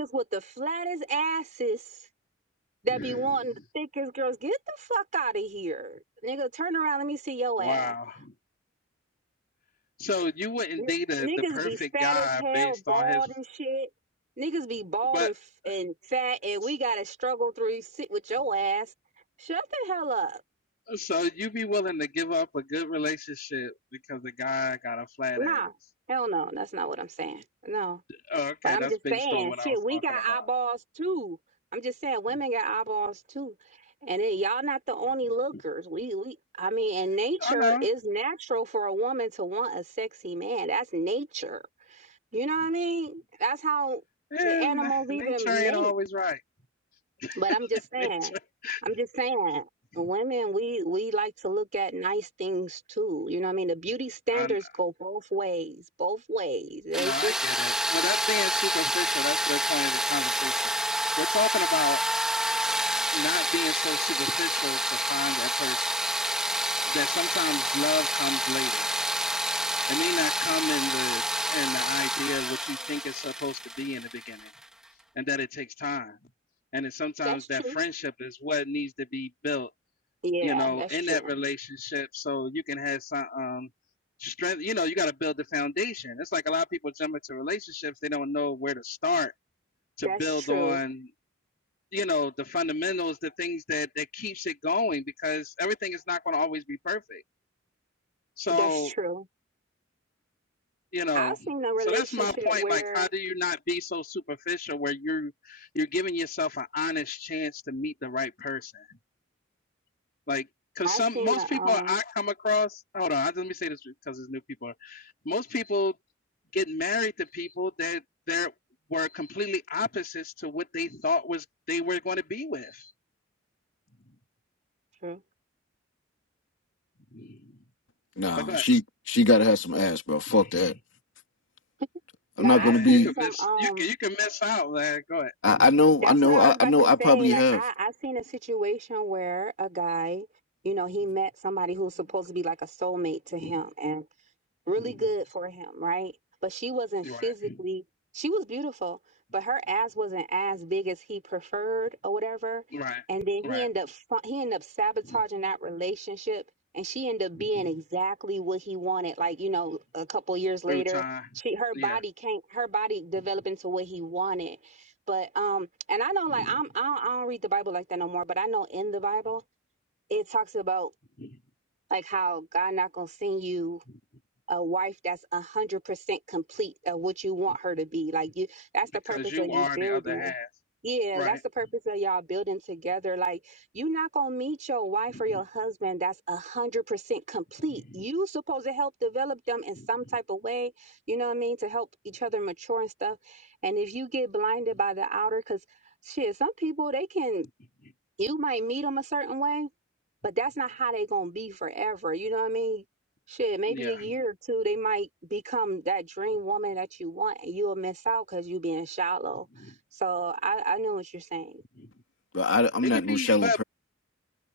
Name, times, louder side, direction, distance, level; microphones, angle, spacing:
voice 1, 0.0-1.8 2.8-7.9 10.8-10.9 11.2-13.9 14.4-15.3 15.7-18.9 19.4-20.4 25.4-25.7 26.1-28.0 28.6-31.4 31.7-33.5 34.0-41.6 41.9-42.1 42.3-44.0 44.4-45.9 47.3-48.3 48.8-49.7 49.9-57.3 77.2-77.8 80.2-81.4 90.0-90.8 98.5-99.3 101.1-103.1 110.8-112.0 125.0-125.2 132.4-133.9 136.0-140.3 140.6-144.1 144.7-146.1 146.4-147.8 148.1-149.0 149.3-152.6 153.1-156.4 156.7-161.0 161.3-164.8 165.1-169.4 170.1-170.9 171.9-173.8 174.5-180.3 180.8-195.6 196.1-197.5 198.2-199.7 200.2-202.8 203.3-209.5 210.0-211.6, right 3 dB, 40° right, 4.3 m, -29 dB
voice 2, 2.9-3.3 3.5-3.6 7.6-8.3 10.0-13.2 15.1-15.3 20.9-25.6 28.3-30.4 32.3-32.4 35.5-35.6 37.4-37.9 44.3-46.4 47.2-47.4 48.0-48.8 49.9-50.1 54.3-54.5 56.9-62.0 63.1-65.9 66.9-69.0 69.9-74.5 75.2-76.3 76.7-79.7 80.4-83.7 84.2-89.3 90.0-91.1 91.9-97.2 98.4-98.9 100.9-101.4 101.8-109.0 110.3-110.5 110.7-116.0 116.5-118.0 118.3-118.5 118.9-122.9 127.1-127.6 128.4-128.7 130.3-130.4 132.4-135.6 143.4-143.6 144.8-145.1 147.0-147.6 152.7-153.0 153.4-153.7 155.1-155.2 157.3-157.7 160.7-161.3 161.7-162.0 166.3-166.6 171.2-171.4 179.1-180.5 181.1-181.4 185.1-185.4 189.8-189.9 203.7-204.1 209.6-209.7 211.7-211.9 212.8-213.6, left 3 dB, 50° left, 4.3 m, -30 dB
sound 1, 56.9-74.6, right 1 dB, 5° right, 2.3 m, -28 dB
voice 3, 128.2-128.8 129.1-130.8 132.4-133.1 135.4-137.6 212.3-213.6, left 3 dB, 90° left, 2.7 m, -21 dB
head